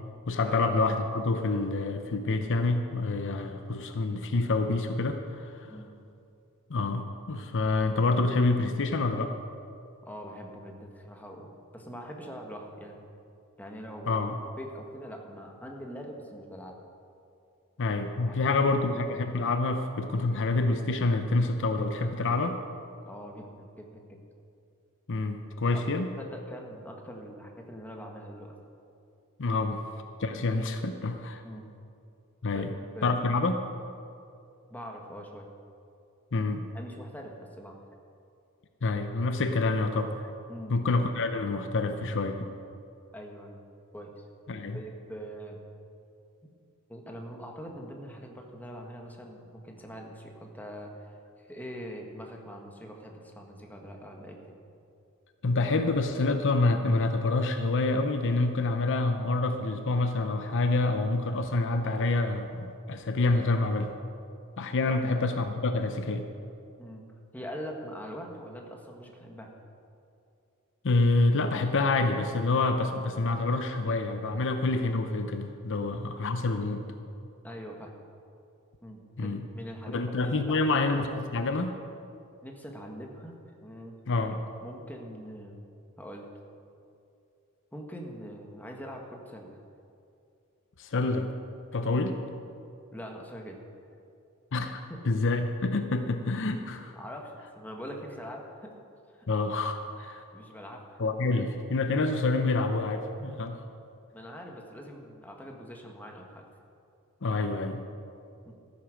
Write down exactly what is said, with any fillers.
وساعات بلعب لوحدي برضه في ال- في البيت يعني، آه، خصوصا فيفا وبيس وكده. اه فانت برضه بتحب البلاي ستيشن ولا لا؟ اه بحبه جدا الصراحة و... بس ما بحبش ألعب لوحدي يعني. يعني لو في اه بيت أو كده لا، أنا عندي اللعبة بس مش بلعب. ايوه، في حاجه برضه بحب بحب العبها في- بتكون في محلات البلاي ستيشن، التنس الطاوله، بتحب تلعبها؟ اه جدا جدا جدا. امم كويس أكتر فيها. تصدق فعلا من أكتر الحاجات اللي أنا بعملها دلوقتي. اه كاسيانس. مم. طيب ايوه تعرف آه، تلعبها؟ بعرف اه شوية. امم أنا مش محترف بس بعرف. ايوه نفس الكلام يعتبر، مم. ممكن اكون اقل من المحترف في شويه. أيوه أيوه كويس. ايوه. طيب آه، أنا م- أعتقد من ضمن الحاجات برضو اللي أنا بعملها مثلا ممكن سماع الموسيقى. أنت إيه دماغك مع الموسيقى؟ بتحب تسمع مزيكا ولا لأ ولا إيه الدنيا؟ بحب، بس نقدر ما ما نعتبرهاش هواية قوي، لأن ممكن أعملها مرة في الأسبوع مثلا أو حاجة، أو ممكن أصلا يعدي عليا أسابيع من غير ما أعملها. أحيانا بحب أسمع موسيقى كلاسيكية. مم. هي قلت مع الوقت ولا أنت أصلا مش بتحبها؟ أه لا بحبها عادي، بس اللي هو بس بس ما أعتبرهاش هواية، يعني بعملها كل فين وفين كده، اللي هو على حسب المود. أيوه فاهم. مم. من مم. من طب الحاجات أنت برضو اللي أنا في هواية معينة بعملها، نفسك تتعلمها؟ نفسي أتعلمها. مم. أه. ممكن آه، هقولك. ممكن آه، عايز ألعب كرة سلة. سلة؟ أنت طويل؟ لا أنا قصير جدا. إزاي؟ معرفش بس ما بقولك نفسي ألعبها. أه. مش بلعبها. هو عادي، في ناس في ناس قصيرين بيلعبوها عادي. أه. ما أنا عارف بس لازم أعتقد بوزيشن معين أو حاجة. أيوه أيوه.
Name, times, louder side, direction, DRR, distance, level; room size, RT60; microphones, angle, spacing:
voice 1, 0.3-5.7 6.7-9.3 14.1-14.4 17.8-22.6 25.1-26.1 29.4-29.8 30.2-31.4 32.4-32.7 33.0-33.6 36.3-36.7 38.8-40.2 40.7-42.5 44.5-44.8 55.4-63.9 64.6-66.3 70.8-76.8 79.2-79.5 79.9-81.8 84.1-84.4 90.8-91.3 91.7-92.1 94.5-96.9 99.3-100.2 101.0-103.6 107.2-107.8, left 3 dB, 60° left, 7 dB, 0.7 m, -27 dB
voice 2, 10.0-13.0 13.6-14.2 14.6-16.8 18.2-18.9 23.0-24.2 25.6-28.5 29.4-29.6 31.4-31.7 32.5-33.2 34.7-35.5 36.7-37.8 40.5-40.7 43.1-43.6 43.9-44.2 44.7-45.6 46.9-54.5 64.8-65.0 66.8-67.0 67.3-69.5 77.4-77.9 78.8-81.0 82.4-83.4 83.6-84.0 84.6-85.5 86.0-86.3 87.7-89.6 91.8-92.1 92.9-93.6 94.9-95.0 96.9-98.8 99.1-99.3 100.3-101.0 104.1-106.4 108.4-108.5, equal, 10° left, 1 dB, 1.5 m, -43 dB
13.5 x 9.8 x 6.4 m, 2.5 s
head